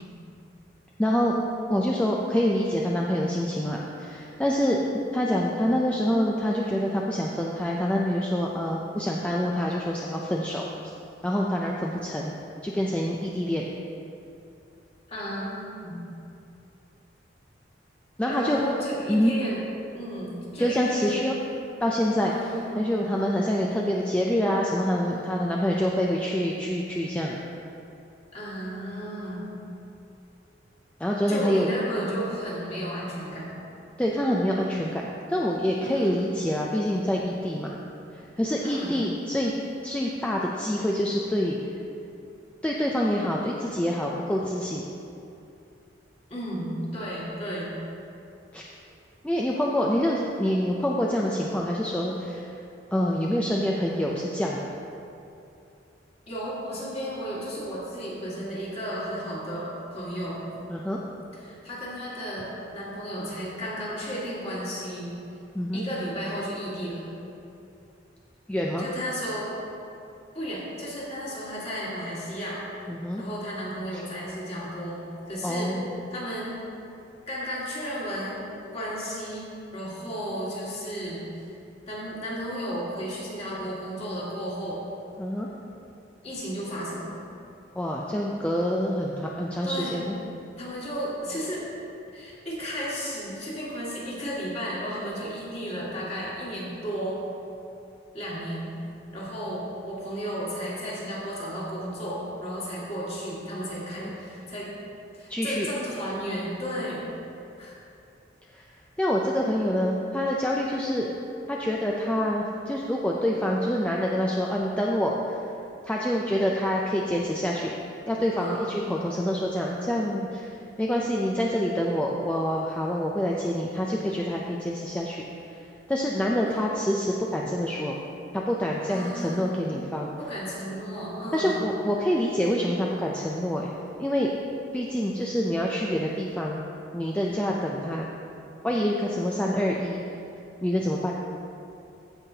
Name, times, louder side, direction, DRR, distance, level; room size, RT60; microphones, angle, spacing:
voice 1, 1.0-1.3 1.7-4.8 5.1-10.7 11.2-12.3 12.6-13.7 18.2-18.6 19.1-19.3 20.6-21.4 21.8-22.3 22.8-27.4 31.0-31.7 32.0-32.2 34.0-35.0 35.3-37.8 38.1-39.5 39.8-41.6 42.6-44.8 48.5-48.6 49.2-52.4 52.9-54.7 60.7-61.0 65.5-65.8 68.5-68.9 72.9-73.2 75.4-75.8 85.2-85.5 87.8-90.1 104.0-104.1 105.3-105.7 109.0-111.1 111.5-115.4 115.9-117.7 118.1-125.3 125.9-128.0 128.3-130.1 131.3-133.7 134.0-134.3 134.7-136.6 136.9-138.1 138.6-140.0 140.6-141.1, equal, 5° left, -3 dB, 0.4 m, -26 dB
voice 2, 15.1-16.0 18.2-19.6 19.9-21.3 22.2-22.9 28.3-29.6 31.3-33.5 35.8-36.3 38.6-39.0 46.3-47.7 56.3-60.5 61.3-65.2 65.7-67.1 68.8-69.6 70.3-72.6 73.2-75.7 76.1-76.6 77.3-81.2 81.9-84.8 86.2-87.3 89.6-90.1 90.6-91.6 92.1-97.2 98.1-98.7 99.1-104.7 105.1-107.0 107.6-107.7 118.3-118.7 126.4-126.7 128.8-129.7 130.2-131.7, equal, 35° left, -7 dB, 2.0 m, -33 dB
15.0 x 5.6 x 2.8 m, 2.7 s
head